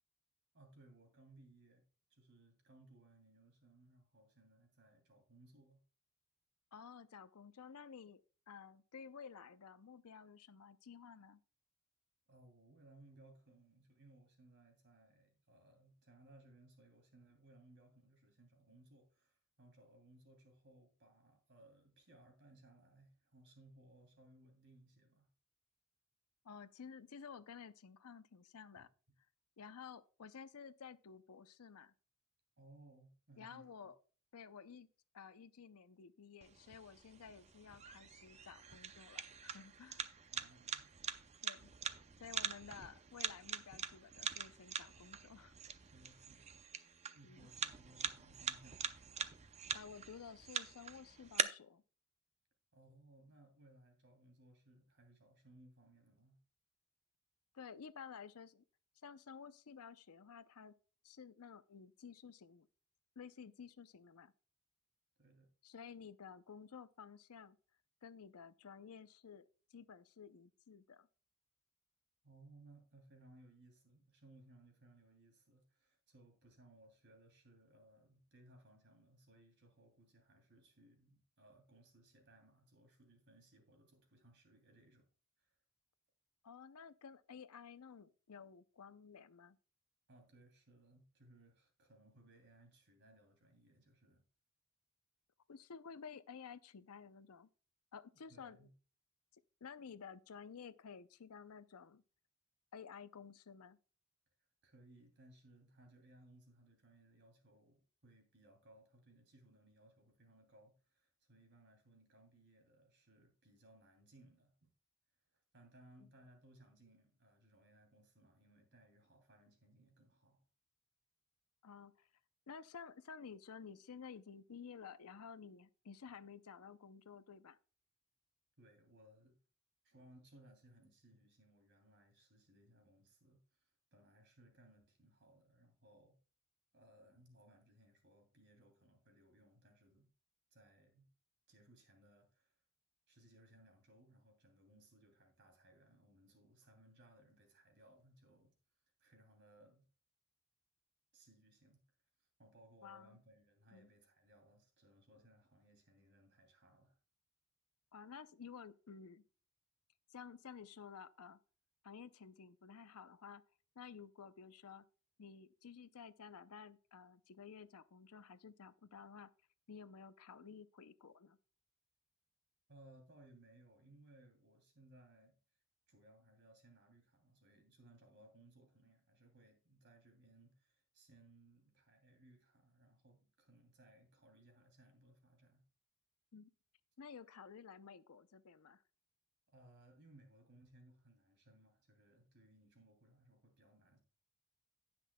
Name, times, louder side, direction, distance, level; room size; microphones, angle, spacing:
voice 1, 0.5-5.8 12.3-25.3 28.7-28.9 32.6-33.7 40.3-40.9 45.8-46.6 47.1-49.0 52.7-56.4 65.2-65.5 72.2-85.1 85.4-85.5 90.1-94.2 98.3-98.7 104.6-114.7 115.5-120.4 128.6-129.4 129.8-133.4 133.9-136.2 136.7-140.1 140.5-141.1 141.5-142.5 143.1-148.6 149.0-149.9 151.1-151.8 152.4-157.0 172.7-175.4 175.9-185.6 189.5-194.0, right 1 dB, 50° right, 2.9 m, -64 dB
voice 2, 6.7-11.4 26.4-28.9 29.6-31.9 33.4-33.9 34.3-34.9 35.1-40.1 41.4-41.7 42.2-45.5 47.2-47.5 49.7-51.8 57.5-58.6 59.0-60.7 61.0-62.7 63.2-64.3 65.6-67.6 68.0-71.1 86.4-89.6 95.5-97.5 97.9-98.7 99.3-102.0 102.7-103.8 116.0-116.1 121.6-122.1 122.5-127.6 152.8-153.2 153.7-153.9 157.9-159.2 160.1-161.4 161.8-163.4 163.8-164.9 165.2-169.3 169.7-171.4 186.3-186.5 187.0-188.8, left 6 dB, 80° left, 0.6 m, -53 dB
sound 1, 36.4-51.4, right 7 dB, 30° right, 0.5 m, -44 dB
17.5 x 6.0 x 2.2 m
head